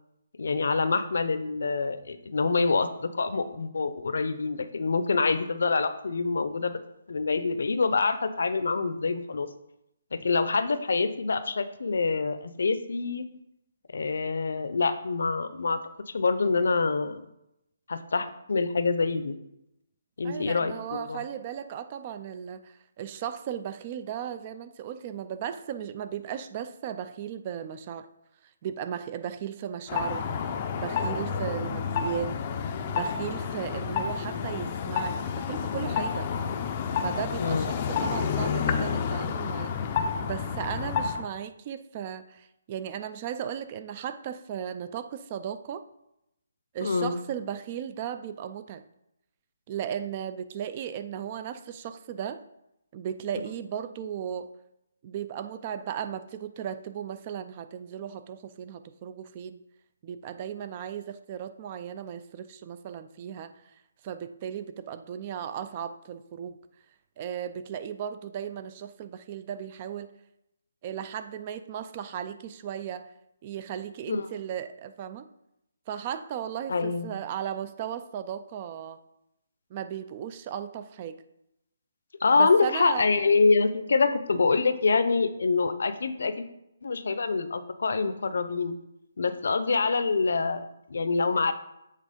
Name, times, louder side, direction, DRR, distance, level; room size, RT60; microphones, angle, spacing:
voice 1, 0.4-6.8 7.1-9.5 10.1-13.2 13.9-15.8 16.1-17.2 17.9-19.3 20.2-21.2 37.4-37.7 46.8-47.2 74.1-74.3 76.7-77.1 82.2-86.4 86.8-88.8 89.2-91.5, left 4 dB, 70° left, 11 dB, 0.6 m, -26 dB
voice 2, 20.2-28.1 28.6-30.3 30.8-32.4 32.9-36.3 37.0-39.7 40.2-45.8 46.7-48.8 49.7-52.4 52.9-54.5 55.0-59.6 60.0-63.5 64.0-66.6 67.2-70.1 70.8-73.0 73.4-75.3 75.9-79.0 79.7-81.2 82.4-83.1, right 9 dB, 30° right, 11 dB, 0.4 m, -36 dB
sound 1, 29.9-41.3, left 6 dB, 30° left, 0.5 m, -30 dB
7.5 x 3.6 x 5.1 m, 0.84 s
hypercardioid pair, 165°, 0 cm